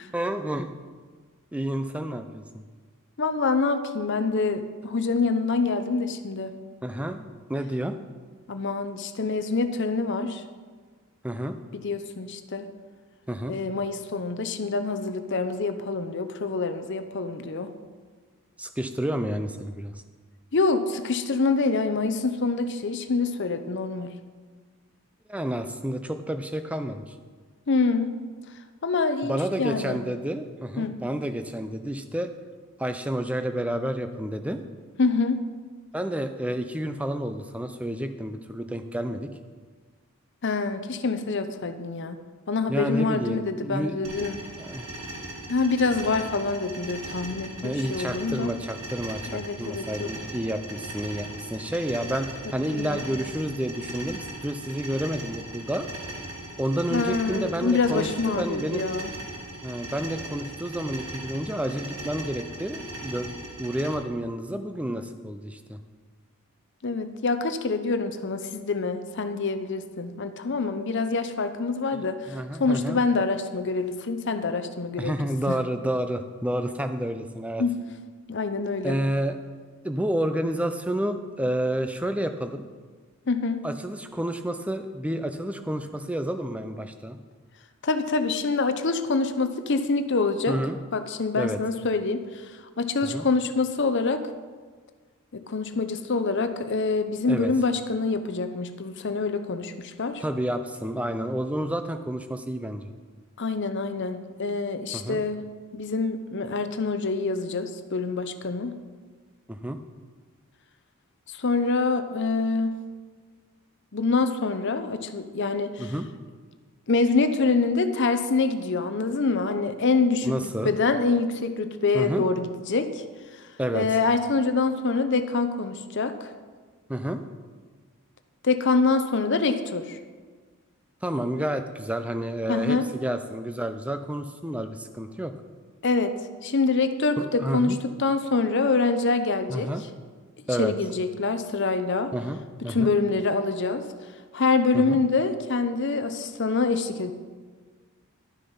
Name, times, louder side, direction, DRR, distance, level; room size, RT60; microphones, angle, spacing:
voice 1, 0.1-0.8 1.5-2.6 6.8-8.0 11.2-11.6 13.3-13.6 18.6-19.9 25.3-27.0 29.2-32.3 32.8-34.6 35.9-39.3 42.7-44.0 44.6-44.9 47.6-55.9 56.6-58.9 59.6-65.8 71.9-73.0 75.0-77.6 78.8-79.4 79.8-82.6 83.6-87.2 90.5-90.8 91.3-91.6 93.0-93.3 97.3-97.5 100.2-102.9 104.9-105.2 109.5-109.8 115.8-116.1 120.2-120.7 121.9-122.2 123.6-123.9 126.9-127.2 131.0-135.3 137.2-137.8 139.5-139.8 140.5-140.7 142.1-142.9 144.7-145.0, right 1 dB, 5° right, 8 dB, 0.5 m, -30 dB
voice 2, 3.2-6.5 8.5-10.4 11.7-12.7 13.5-17.7 20.5-24.1 27.7-28.1 28.8-29.3 29.6-30.0 30.8-30.9 35.0-35.4 40.4-42.2 42.5-44.4 45.5-48.5 49.3-50.1 52.5-53.0 56.9-59.1 66.8-75.2 75.5-75.6 77.6-77.7 78.3-79.0 83.3-83.6 87.8-90.6 90.9-92.2 92.8-94.2 95.3-100.2 103.4-105.4 105.7-108.7 111.3-112.8 113.9-115.9 116.9-123.0 123.7-126.3 128.4-130.0 132.5-132.9 135.8-136.1 136.4-139.7 140.6-142.1 142.6-143.8 144.3-147.1, left 4 dB, 55° left, 9 dB, 0.7 m, -25 dB
sound 1, 44.0-63.9, right 1 dB, 65° right, 1.8 m, -39 dB
12.0 x 7.0 x 5.5 m, 1.5 s
head